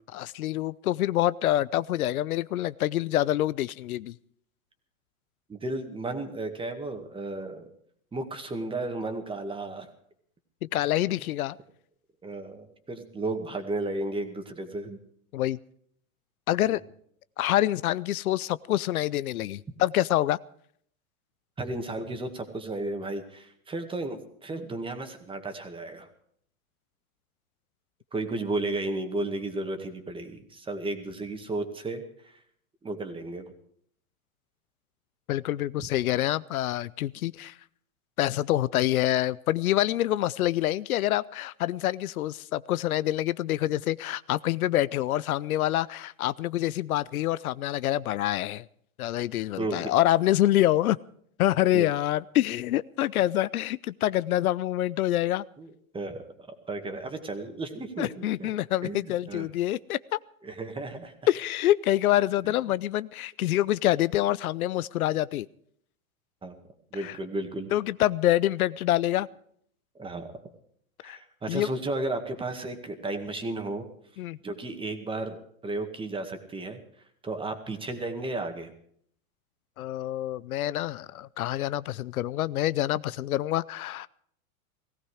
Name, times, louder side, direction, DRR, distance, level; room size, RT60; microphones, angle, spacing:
voice 1, 0.1-4.1 10.7-11.6 15.3-15.6 16.5-16.8 17.4-20.4 35.3-37.6 38.2-48.7 49.0-51.0 51.4-55.4 58.0-60.2 61.3-65.5 67.0-67.2 67.7-69.3 71.0-71.2 71.5-71.7 74.2-74.4 79.8-84.1, left 14 dB, 85° left, 18 dB, 0.7 m, -26 dB
voice 2, 5.5-7.7 8.1-9.9 11.1-11.2 12.2-15.0 16.7-16.8 21.6-26.1 28.1-32.4 32.8-33.5 49.6-49.9 51.7-51.9 55.6-56.2 56.7-58.5 58.8-59.5 60.4-61.1 66.4-66.6 66.9-67.7 70.0-70.3 71.0-73.9 74.4-75.4 75.6-76.8 77.2-78.7, right 2 dB, 10° right, 6 dB, 2.0 m, -34 dB
18.0 x 16.0 x 4.9 m, 0.65 s
hypercardioid pair, 135°, 42 cm